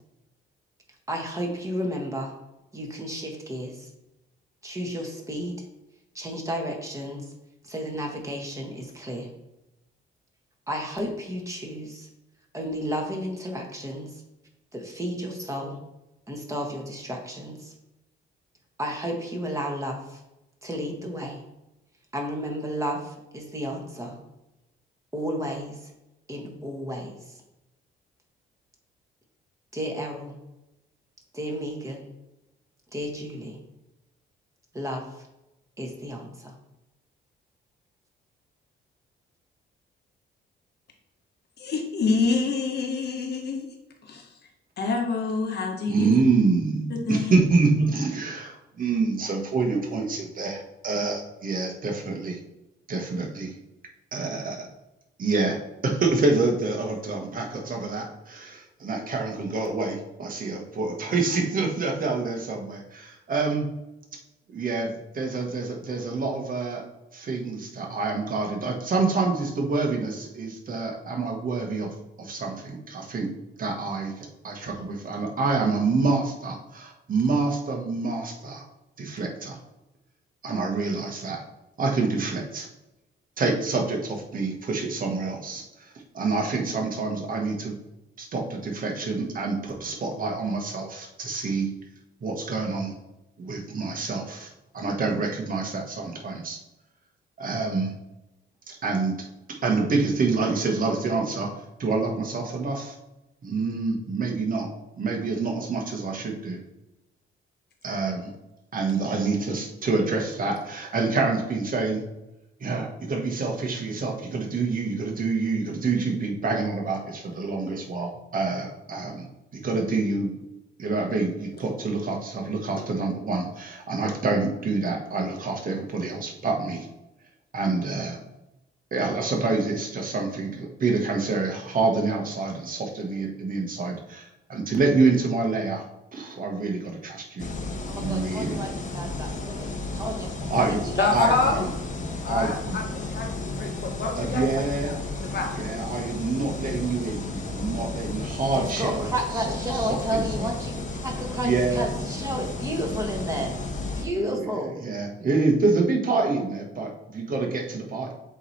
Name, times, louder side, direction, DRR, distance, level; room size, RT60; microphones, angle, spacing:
voice 1, 1.1-2.3 2.7-3.9 4.6-5.6 6.1-7.2 7.6-9.3 10.7-12.1 12.5-14.1 14.7-15.8 16.3-17.7 18.8-20.2 20.6-21.4 22.1-24.1 25.1-25.8 26.3-27.2 29.7-30.4 31.3-32.1 32.9-33.6 34.7-35.0 35.8-36.5 137.9-141.4 148.5-150.8 151.0-153.6 153.9-154.8, equal, 15° right, 0 dB, 1.6 m, -32 dB
voice 2, 41.6-43.7 44.0-44.3 44.8-46.1 46.9-47.3 141.0-141.6 142.2-143.3 143.6-144.4 144.9-145.0 145.3-145.5, left 4 dB, 55° left, 2 dB, 1.4 m, -26 dB
voice 3, 45.9-52.4 52.9-53.5 54.1-54.7 55.2-63.7 64.5-66.8 67.1-73.3 73.6-78.6 79.0-79.6 80.4-81.4 81.8-82.7 83.4-85.9 86.1-87.8 88.2-91.7 92.2-92.9 93.4-94.5 94.7-96.6 97.4-97.9 98.7-99.1 99.6-101.5 101.8-102.9 103.4-104.7 105.0-106.6 107.8-108.3 108.7-112.0 112.6-119.2 119.5-120.3 120.8-126.9 127.5-128.2 128.9-135.8 136.1-137.5 137.9-138.6 140.5-141.7 142.3-142.8 144.2-144.9 145.5-149.1 149.3-150.5 151.4-151.8 154.1-154.5 154.8-158.1, right 3 dB, 45° right, 1 dB, 1.4 m, -27 dB
sound 1, 137.4-154.1, left 2 dB, 40° left, 1.1 m, -33 dB
7.6 x 3.2 x 4.3 m, 0.93 s
cardioid pair, 90°, 20 cm